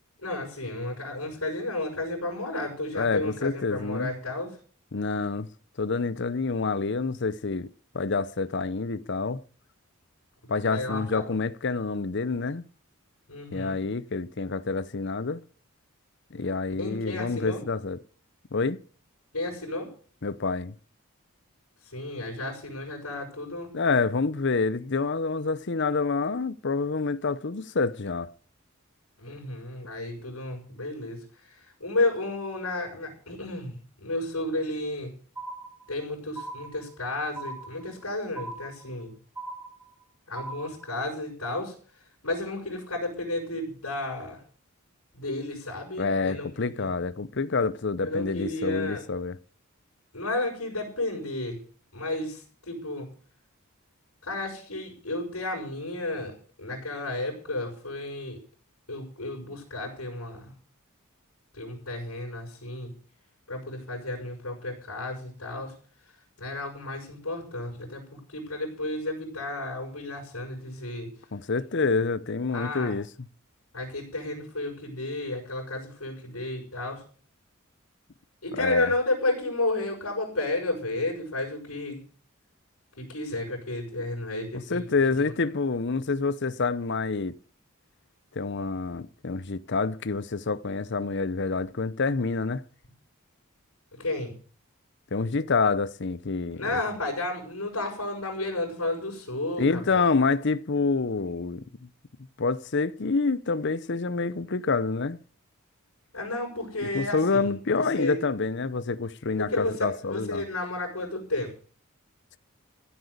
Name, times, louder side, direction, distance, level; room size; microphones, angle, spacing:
voice 1, 0.2-4.6 10.7-11.2 13.3-13.8 16.8-17.6 19.3-19.9 21.8-23.7 29.2-35.1 35.9-39.1 40.3-44.4 45.1-46.9 48.0-49.0 50.1-51.6 51.9-53.1 54.2-58.4 58.9-60.6 61.5-62.9 63.5-65.7 66.4-71.1 72.5-73.0 73.7-77.0 78.4-82.0 83.0-85.3 94.0-94.4 96.6-100.1 106.1-108.2 109.4-111.5, left 2 dB, 85° left, 6.0 m, -32 dB
voice 2, 3.0-4.1 4.9-5.5 5.8-7.7 7.9-9.4 10.5-12.6 13.5-15.4 16.3-18.0 18.5-18.8 20.2-20.7 23.7-28.3 46.0-49.4 71.3-73.3 78.6-78.9 84.5-87.4 88.3-92.6 95.1-96.8 99.6-101.9 102.4-105.2 106.8-110.4, left 4 dB, 55° left, 0.7 m, -27 dB
sound 1, 35.4-36.0 36.4-37.0 37.4-38.0 38.4-39.0 39.4-40.0 40.4-40.9, right 2 dB, 10° right, 3.0 m, -39 dB
15.5 x 8.0 x 8.1 m
head